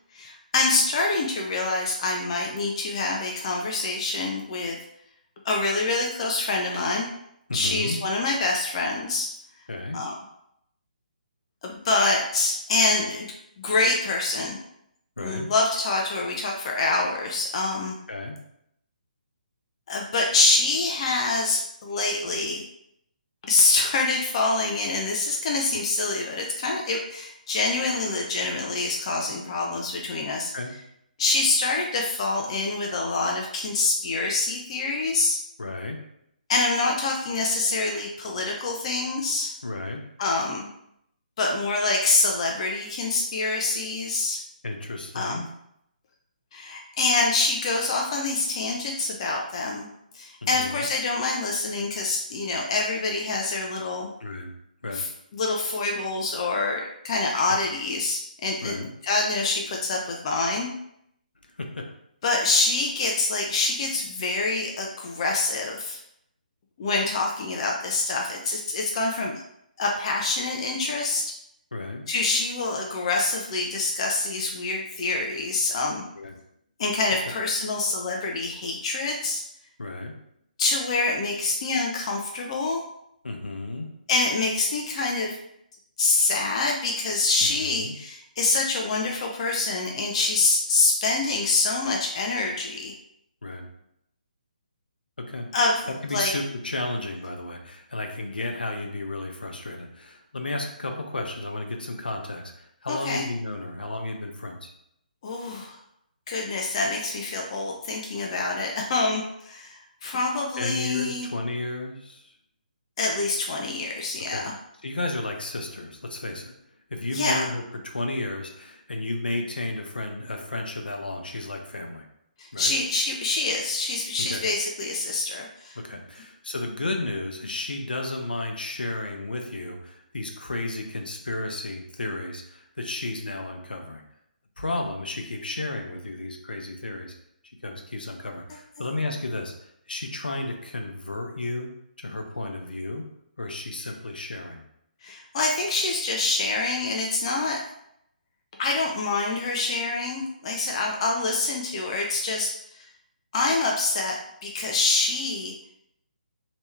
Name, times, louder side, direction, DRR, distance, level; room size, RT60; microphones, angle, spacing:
voice 1, 0.1-4.8 5.4-7.1 7.5-9.3 9.9-10.1 11.6-13.3 13.6-14.6 15.2-17.9 19.9-22.6 23.4-30.5 31.2-35.4 36.5-39.5 40.2-40.7 41.4-44.4 45.1-45.4 46.5-49.9 50.1-54.1 54.9-55.1 55.3-60.7 62.2-66.0 66.8-69.4 69.8-71.3 72.1-76.0 76.8-79.4 80.6-82.8 84.1-85.4 86.0-92.9 95.5-96.3 102.9-103.2 105.2-105.8 106.3-111.3 113.0-114.5 117.1-117.4 122.4-125.8 138.8-138.9 145.0-147.6 148.6-152.8 153.3-155.5, left 3 dB, 40° left, 0 dB, 0.6 m, -26 dB
voice 2, 7.5-8.0 9.7-10.0 15.2-15.5 18.1-18.4 30.5-30.7 35.6-36.0 39.6-40.0 44.6-45.5 50.4-50.9 54.2-54.5 54.8-55.0 57.4-57.5 58.6-58.9 61.6-61.9 71.7-72.0 76.2-76.3 79.8-80.1 83.2-83.9 87.4-87.9 93.4-93.7 95.2-95.5 96.0-104.7 110.6-112.3 114.2-114.4 114.8-116.5 116.9-122.1 122.5-122.7 124.2-124.5 125.7-134.0 134.6-137.1 137.6-141.7 142.0-143.1 143.4-144.6, left 2 dB, 85° left, 3 dB, 0.8 m, -32 dB
3.4 x 3.0 x 3.2 m, 0.75 s
figure-of-eight pair, 150°, 5 cm